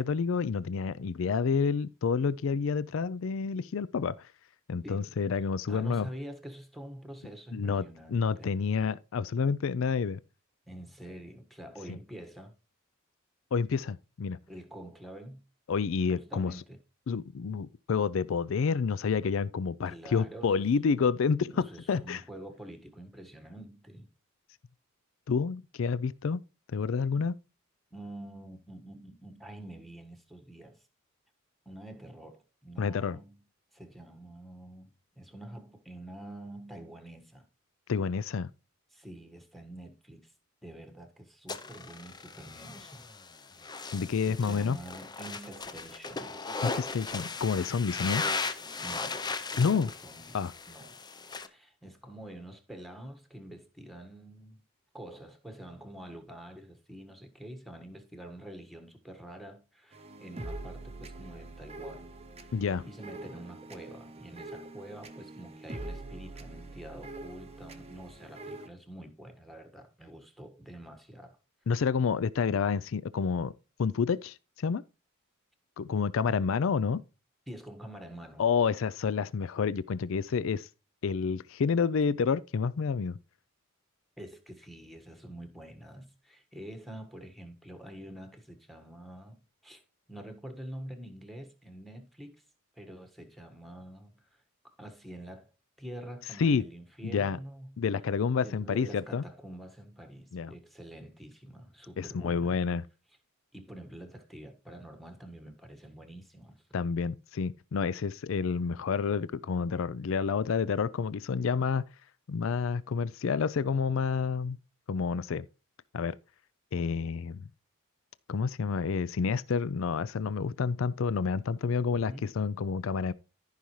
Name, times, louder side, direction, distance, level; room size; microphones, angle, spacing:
voice 1, 0.0-4.3 4.7-6.1 7.5-10.2 11.9-12.0 13.5-14.4 15.7-16.5 17.1-22.2 25.3-26.4 26.7-27.4 32.8-33.2 37.9-38.5 43.9-44.8 46.6-48.2 49.6-49.9 50.3-50.5 62.5-62.8 71.7-73.5 73.8-74.8 75.8-77.0 78.4-80.7 81.0-83.2 96.4-96.6 97.0-97.4 97.8-99.2 100.3-100.5 102.0-102.8 106.7-111.8 112.3-114.6 114.9-115.5 115.9-116.1 116.7-117.4 118.3-123.1, left 5 dB, 65° left, 0.4 m, -29 dB
voice 2, 5.7-8.6 10.7-12.5 14.5-15.4 16.1-16.8 19.8-20.7 21.5-24.1 27.9-30.9 31.6-33.4 33.7-37.5 38.9-40.3 40.6-43.1 44.2-46.4 48.8-49.2 49.6-50.4 50.7-51.0 51.4-54.6 54.9-62.1 62.9-71.4 77.5-78.4 84.2-89.8 90.1-92.4 92.7-95.5 95.8-97.7 98.4-102.6 103.5-106.6 121.9-122.3, right 1 dB, ahead, 1.5 m, -46 dB
sound 1, 41.5-51.5, left 4 dB, 20° left, 0.6 m, -37 dB
sound 2, 59.9-68.7, right 2 dB, 30° right, 0.9 m, -44 dB
14.0 x 5.6 x 3.1 m
head